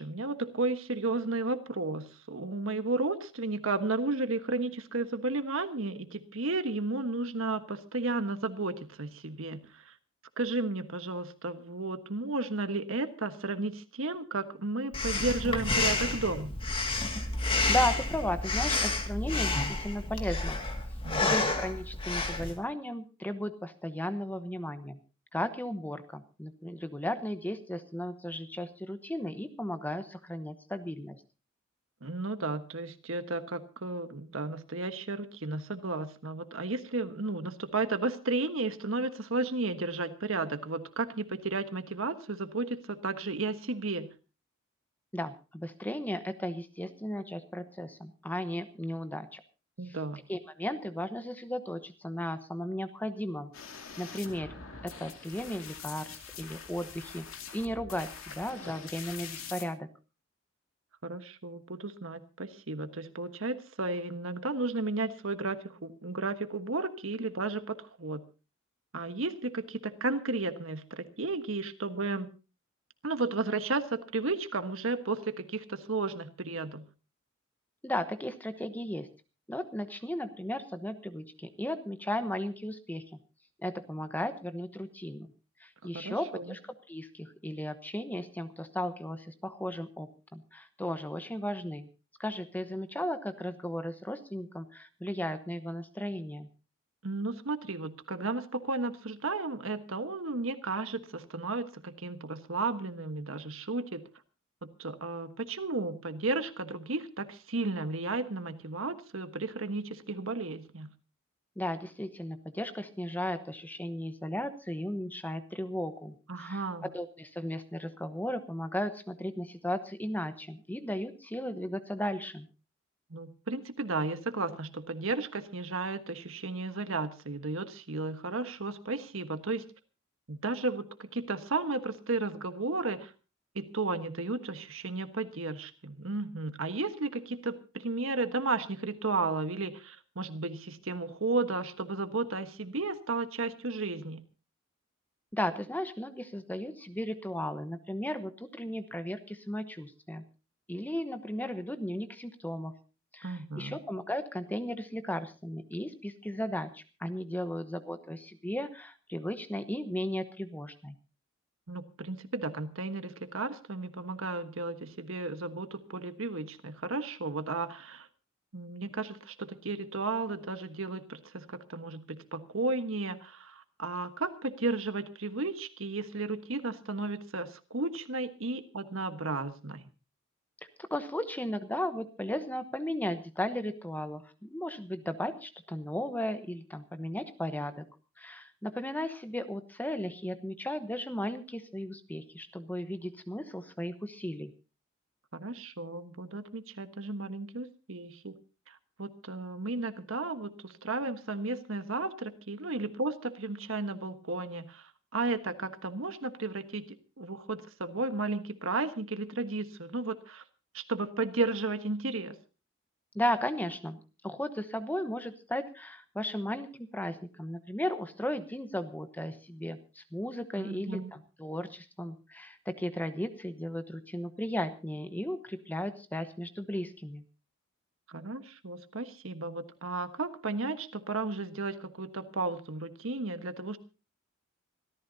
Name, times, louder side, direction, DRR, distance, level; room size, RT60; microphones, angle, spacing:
voice 1, 0.0-9.9 10.4-16.5 21.0-21.5 32.0-44.1 49.8-50.2 61.0-68.2 68.9-72.3 73.0-76.9 85.9-86.5 97.0-104.0 104.6-110.9 116.3-116.9 123.1-129.6 130.3-133.1 133.5-144.2 153.2-153.8 161.7-168.1 168.5-179.8 195.3-198.4 198.7-206.8 207.2-210.4 210.7-212.3 220.6-221.1 228.1-233.8, right 3 dB, 80° right, 9 dB, 1.3 m, -33 dB
Breathing, 14.9-22.5, left 3 dB, 25° left, 2.1 m, -30 dB
voice 2, 17.7-20.6 21.2-25.0 25.3-31.2 45.1-49.4 50.3-53.5 54.0-54.6 54.8-57.2 57.5-59.9 77.8-79.1 79.5-83.0 83.6-85.3 85.6-86.6 86.9-91.9 92.2-96.5 111.6-122.5 145.3-150.2 150.7-152.7 153.1-160.9 180.9-187.8 188.2-194.5 213.1-227.2, left 1 dB, 10° left, 10 dB, 1.0 m, -35 dB
sound 1, 53.5-59.6, left 6 dB, 85° left, 2.4 m, -44 dB
25.5 x 13.5 x 2.8 m, 0.33 s
head